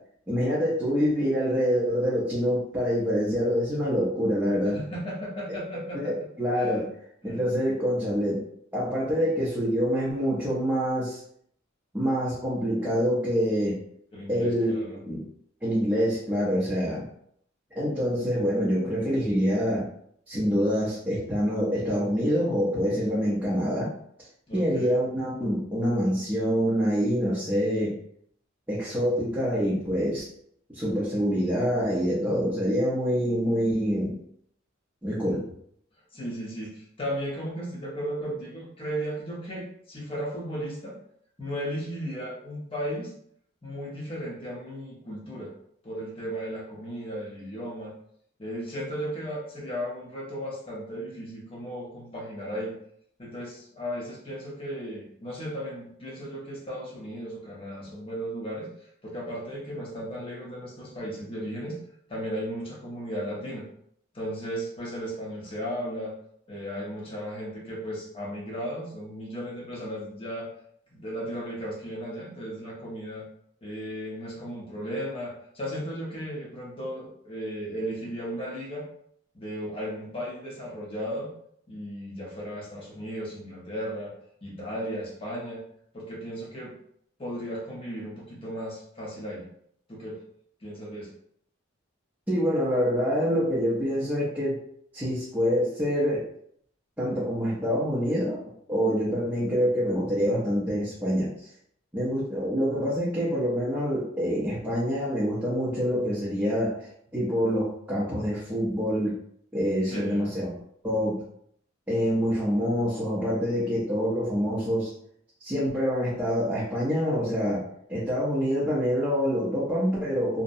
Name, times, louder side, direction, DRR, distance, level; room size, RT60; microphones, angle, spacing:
voice 1, 0.3-4.8 5.9-6.9 7.2-8.4 8.7-11.2 11.9-13.8 14.3-15.2 15.6-17.1 17.7-19.9 20.3-23.9 24.5-28.0 28.7-30.3 30.7-34.2 35.0-35.5 92.3-94.6 94.9-96.3 97.0-101.5 101.9-109.2 109.5-110.5 110.8-111.2 111.9-114.9 115.4-117.6 117.9-120.4, equal, 10° right, -9 dB, 0.6 m, -26 dB
voice 2, 4.7-6.1 6.5-6.8 7.3-7.4 14.1-15.0 24.5-25.0 36.1-41.0 41.4-43.1 43.6-45.5 45.8-47.9 48.4-52.7 53.2-63.7 64.1-66.1 66.5-70.5 70.9-73.3 73.6-78.8 79.3-81.3 81.7-84.1 84.4-85.6 85.9-86.7 87.2-89.4 89.9-90.2 90.6-91.1 109.8-110.3, equal, 30° left, -4 dB, 0.7 m, -35 dB
2.7 x 2.1 x 2.5 m, 0.68 s
head